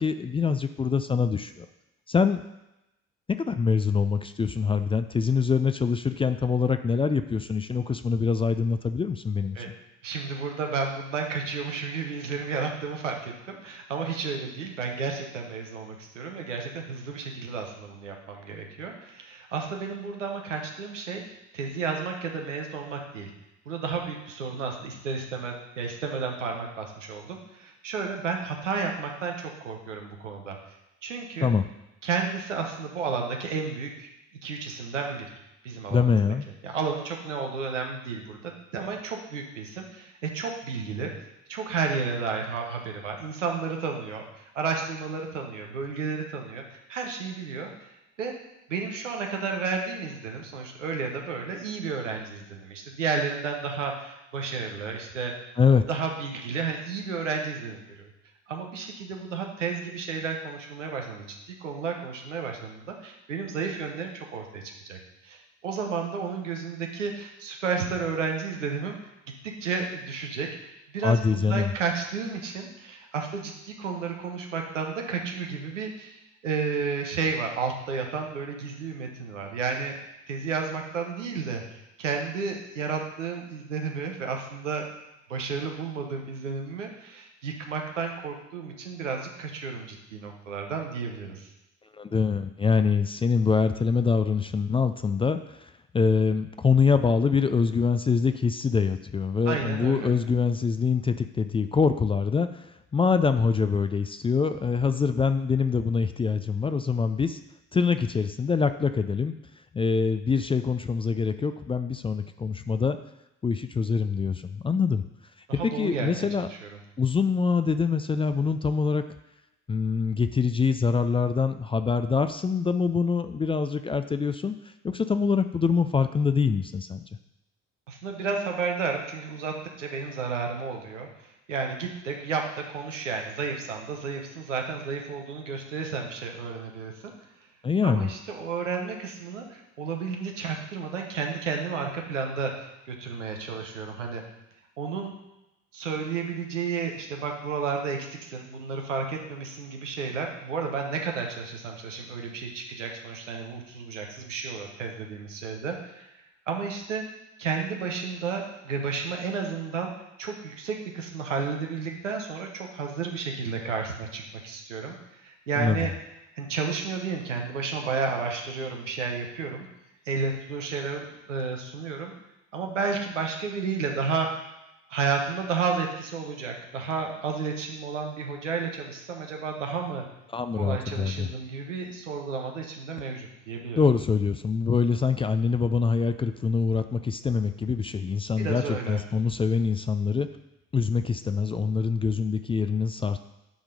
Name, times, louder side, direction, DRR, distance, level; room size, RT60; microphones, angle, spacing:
voice 1, 0.0-1.7 2.1-2.4 3.4-9.6 31.4-31.7 35.9-36.4 55.6-55.8 71.0-71.7 92.0-102.7 102.9-107.4 107.7-109.3 109.7-113.0 113.4-115.0 115.8-116.5 117.0-119.0 119.7-124.6 124.8-127.1 137.6-138.1 165.6-165.8 180.3-181.3 183.7-190.3 190.7-193.2, left 5 dB, 15° left, 10 dB, 0.3 m, -24 dB
voice 2, 10.0-21.2 21.5-23.3 23.7-30.6 31.0-31.5 32.0-34.1 34.4-35.4 35.6-36.1 36.6-41.1 41.5-47.7 48.2-48.4 48.7-55.3 55.9-58.1 58.5-69.0 69.4-79.9 80.3-84.8 85.3-91.5 99.5-100.1 115.5-116.3 116.6-116.7 127.9-137.1 137.8-144.2 144.8-145.1 145.7-156.0 156.5-157.0 157.4-159.9 160.2-165.9 166.4-169.7 170.1-172.1 172.5-174.3 174.9-180.0 180.5-183.8 188.4-189.0, right 5 dB, 90° right, 2 dB, 0.9 m, -32 dB
9.3 x 3.7 x 5.0 m, 0.91 s
hypercardioid pair, 50°, 36 cm